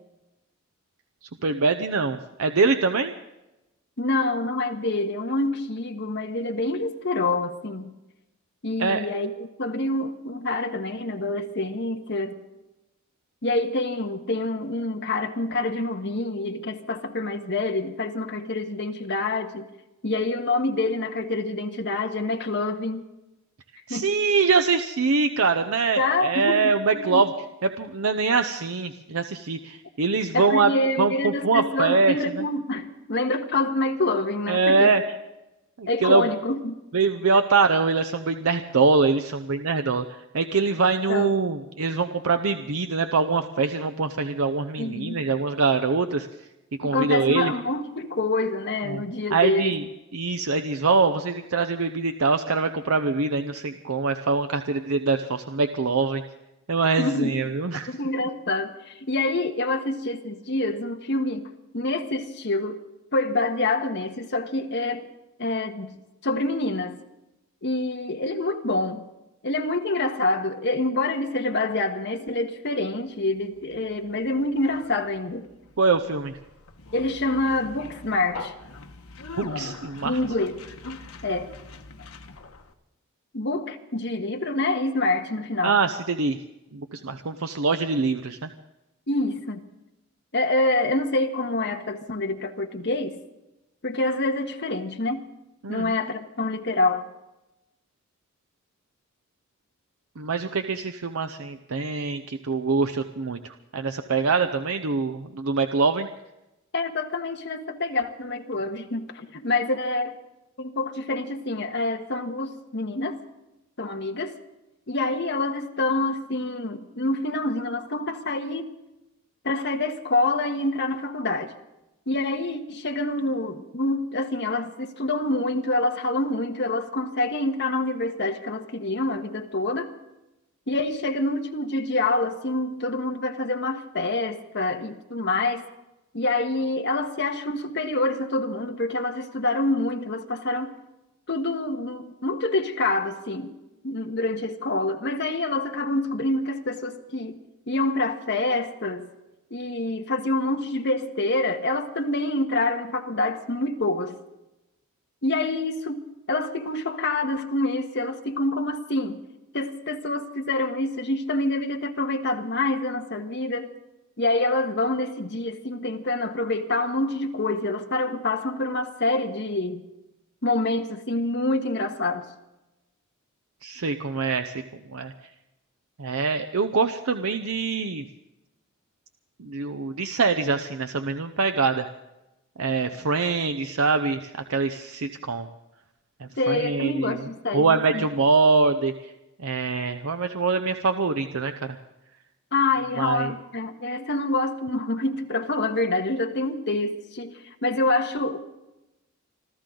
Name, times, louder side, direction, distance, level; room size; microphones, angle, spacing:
voice 1, 1.2-3.1 8.8-9.0 23.9-27.3 27.6-30.7 31.0-32.4 34.5-35.0 35.8-36.2 36.9-46.3 46.8-47.5 48.8-49.0 49.3-49.8 50.1-56.2 56.7-57.9 75.8-76.3 79.4-80.2 85.6-86.4 86.7-88.5 95.6-96.0 100.2-106.1 173.6-174.5 174.9-175.1 176.0-178.1 179.4-181.9 182.6-185.5 186.5-187.2 187.5-189.1 189.4-191.8 193.0-193.3, right 4 dB, 85° right, 0.8 m, -23 dB
voice 2, 4.0-7.9 8.6-12.4 13.4-19.7 20.0-23.0 23.9-24.1 26.0-27.2 30.3-34.9 35.9-36.8 41.1-41.3 44.8-45.2 46.8-49.7 57.0-57.3 57.9-62.8 63.1-65.1 65.4-65.9 66.2-67.0 67.6-69.1 69.4-75.5 76.9-78.5 80.0-80.6 81.2-81.5 83.3-85.7 89.1-89.6 90.3-93.2 93.8-95.2 95.7-97.1 106.7-110.2 110.6-113.2 113.8-114.4 114.9-118.7 119.4-121.5 122.1-129.9 130.7-135.6 136.1-140.7 141.3-143.5 143.8-147.4 147.7-149.1 149.5-154.2 155.2-159.2 159.5-163.7 164.2-169.9 170.4-172.3 186.4-188.0 192.5-198.4, left 2 dB, 55° left, 1.5 m, -26 dB
Conversation, 73.3-82.7, left 3 dB, 90° left, 1.3 m, -41 dB
25.5 x 13.5 x 3.9 m
head